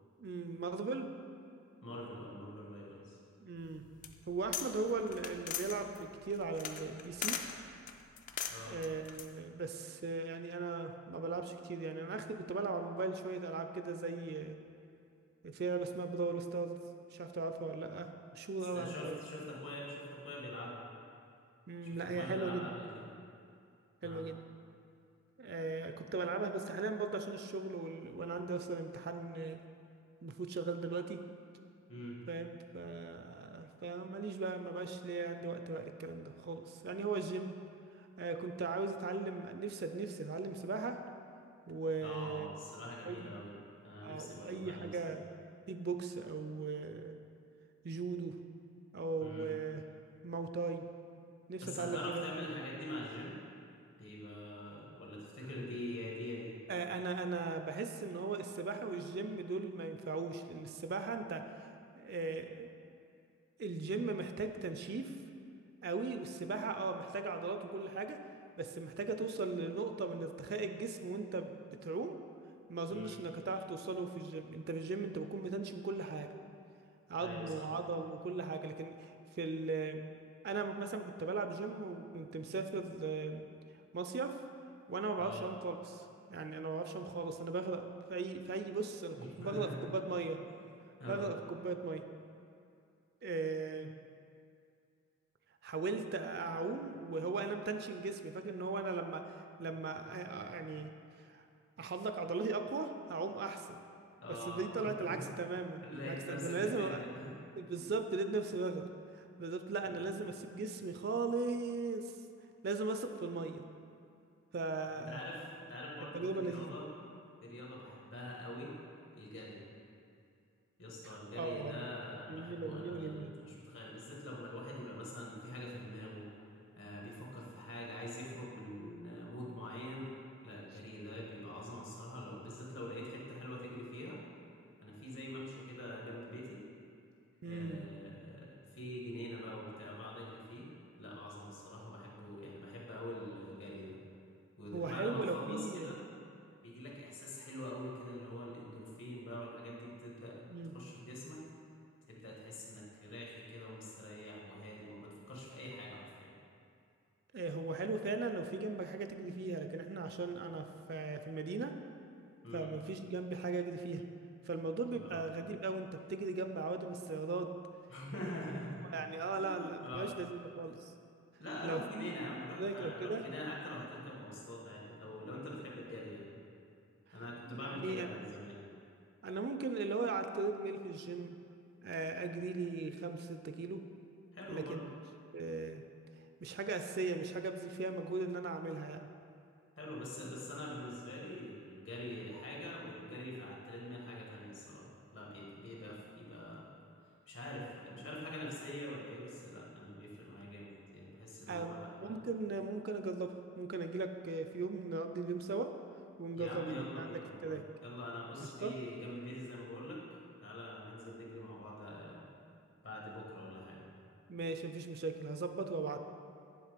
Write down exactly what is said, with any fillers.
مارفل. مارفل مارفل رايفلز. هو احمد هو اللي بيلعب كتير على البي سي. آه بس يعني انا ما بلعبش كتير، يعني انا اخري كنت بلعب على الموبايل شويه العاب كده، زي في لعبه اسمها براول ستارز، مش عارف تعرفها ولا لا؟ شو انا شفت شفت اخويا شفت اخويا بيلعبها. لا هي حلوه جدا، حلوه جدا. آه كنت بلعبها بس حاليا برضه عشان الشغل وال... وانا عندي اصلا امتحان المفروض شغال دلوقتي، فاهم؟ ف... فماليش بقى، ما بقاش ليا عندي وقت بقى الكلام ده خالص. يعني هو الجيم، آه كنت عاوز اتعلم، نفسي نفسي اتعلم سباحه و اه الصراحه جميله قوي، انا نفسي او برضه اي اتعلم حاجه، السباحه. كيك بوكس او آه، جودو او امم آه، ماوتاي، نفسي بس اتعلم هتعرف حاجه من تعمل الحاجات دي مع الجيم؟ هيبقى ولا تفتكر دي هي دي هي دي؟ آه، انا انا بحس ان هو السباحه والجيم دول ما ينفعوش، لان السباحه انت آه، الجيم محتاج تنشيف قوي، والسباحه اه محتاجه عضلات وكل حاجه، بس محتاجه توصل لنقطه من ارتخاء الجسم وانت بتعوم، ما اظنش انك امم هتعرف توصله في الجيم. انت في الجيم انت بتكون بتنشف كل حاجه، ايوه عظم صح. وعضل وكل حاجه، لكن في ال انا مثلا كنت بلعب جيم وكنت مسافر آه، مصيف، وانا ما بعرفش اعوم اه خالص. يعني انا ما بعرفش اعوم خالص، انا بغرق في اي في اي بص، أنا كنت بغرق في كوبايه ميه، بغرق اه في كوبايه ميه. آه، حاولت اعوم وهو انا متنشن جسمي، فاكر ان هو انا لما لما أ- يعني احرك عضلاتي اقوى اعوم احسن، بس دي اه طلعت العكس تماما، العكس لقيت تماما. انا نفسك لازم بتغرق. أ- بالظبط لقيت نفسي بغرق بالظبط. لا انا لازم اسيب جسمي خالص، لازم اثق في الميه. ف انت عارف انت عارف كانت برضه في تجربه لذيذه. رياضة، في رياضة بحبها قوي، الجري. يا اسطى الجري ده اه جميله بحبه جميله قوي، جدا. انت مش متخيل، بالذات لما الواحد يبقى مثلا في حاجة في دماغه، آه بيفكر في حاجة، عايز يخرج من آه مود معين. لا الجري ده بيبقى عظمة الصراحة، لو بالذات لو لقيت حتة حلوة تجري فيها. انا في زي ممشى كده جنب بيتي، امم آه في جنينة بقى وبتاع، بقعد اجري فيه. لا عظمة الصراحة، بحبه يعني، بحب قوي الجري ده. هو وبعد ما حلو لو تخلص في. كده بيجي لك احساس حلو قوي كده، اللي هو الاندروفين بقى والحاجات دي بتبدأ تخش في جسمك. تبدأ تحس انك راخي كده ومستريح وهادي، وما بتفكرش في اي حاجة حرفيا. آه، هو حلو فعلا لو في جنبك حاجة تجري فيها، لكن احنا عشان انا في في المدينة، فما امم فيش جنبي حاجة اجري فيها، فالموضوع بيبقى اه غريب قوي، انت بتجري جنب عوادم السيارات. يعني اه لا لا مبقاش اه لذيذة خالص. لا لو روح في جنينة يا عم، روح تراك او روح كده. جنينة، حتى لو هتركب مواصلات عادي، لو لو انت بتحب الجري يعني. انا كنت بعمل يعني كده زمان. انا ممكن اللي هو على التريد ميل في الجيم آه، اجري لي خمسة ستة كيلو، حلو لكن برضه. مش آه، مش حاجة أساسية، مش حاجة أبذل فيها مجهود إن أنا أعملها يعني. حلو، بس بس انا بالنسبة لي الجري حاجة، والجري في على التريدميل حاجة تانية الصراحة. لا بيبقى بيبقى بيبقى مش عارف مش عارف حاجة نفسية ولا ايه، بس لا انا بيفرق معايا جامد يعني، بحس ان هو لا. أو ممكن ممكن أجربها، ممكن أجيلك في يوم نقضي اليوم سوا يا ونجرب عم الدنيا يلا، عندك في التراك. يلا انا بص قشطة. في جنب بيتي زي ما بقول لك، تعالى ننزل نجري مع بعض، آه، بعد بكرة ولا حاجة. ماشي مفيش مشاكل، هظبط وأبعت.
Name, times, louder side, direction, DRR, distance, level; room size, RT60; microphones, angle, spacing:
voice 1, 0.2-1.1 3.4-3.8 4.3-7.4 8.7-14.6 15.4-16.8 17.1-19.2 21.7-22.7 24.0-24.4 25.4-29.6 30.2-31.2 32.3-37.5 38.0-41.0 41.7-42.6 43.0-43.4 44.0-45.3 45.7-47.2 47.8-48.4 48.9-49.8 50.2-50.9 51.5-52.3 56.7-61.4 62.0-62.7 63.6-65.2 65.8-68.2 68.6-72.2 72.7-76.3 77.1-80.0 80.4-83.4 83.9-84.4 84.9-90.4 91.1-92.0 93.2-93.9 95.6-99.3 99.6-100.9 101.3-101.4 101.8-103.8 104.3-107.0 107.6-108.9 109.2-112.1 112.6-113.6 114.5-115.2 116.1-116.7 121.0-121.9 122.3-123.3 137.4-137.9 144.7-145.9 150.5-150.7 157.3-161.7 162.5-164.0 164.5-167.5 168.9-170.9 171.6-172.1 172.5-173.2 177.5-178.1 179.2-181.4 181.8-183.8 184.5-184.8 185.3-185.8 186.4-189.1 201.5-201.7 202.0-205.7 206.2-207.1 207.4-207.6 208.4-208.7 214.3-216.0, right 3 dB, 50° right, 7 dB, 0.4 m, -38 dB
voice 2, 1.8-3.2 8.5-8.7 18.7-20.9 21.8-23.1 24.0-24.2 31.9-32.2 42.0-43.5 43.8-45.1 49.2-49.5 51.6-53.3 54.0-56.5 72.9-73.2 77.2-77.6 85.2-85.4 89.2-89.9 91.0-91.3 104.2-105.3 105.8-107.3 107.8-108.0 109.8-110.1 115.0-116.9 117.4-118.7 119.1-119.7 120.8-126.3 126.8-130.1 130.4-134.2 134.8-136.6 137.4-140.7 141.0-144.0 144.6-146.0 146.6-150.4 150.7-151.4 152.1-156.3 162.4-162.7 164.9-165.2 167.9-168.9 169.3-170.1 171.4-176.3 177.1-178.6 184.3-184.9 189.8-196.6 197.3-202.2 206.3-210.0 210.4-212.2 212.8-213.8, left 1 dB, 70° left, -3 dB, 1.6 m, -45 dB
sound 1, 3.6-4.7 5.0-7.5 7.9-9.3, left 8 dB, 40° left, 0.3 m, -39 dB
10.5 x 3.6 x 5.0 m, 2.4 s
head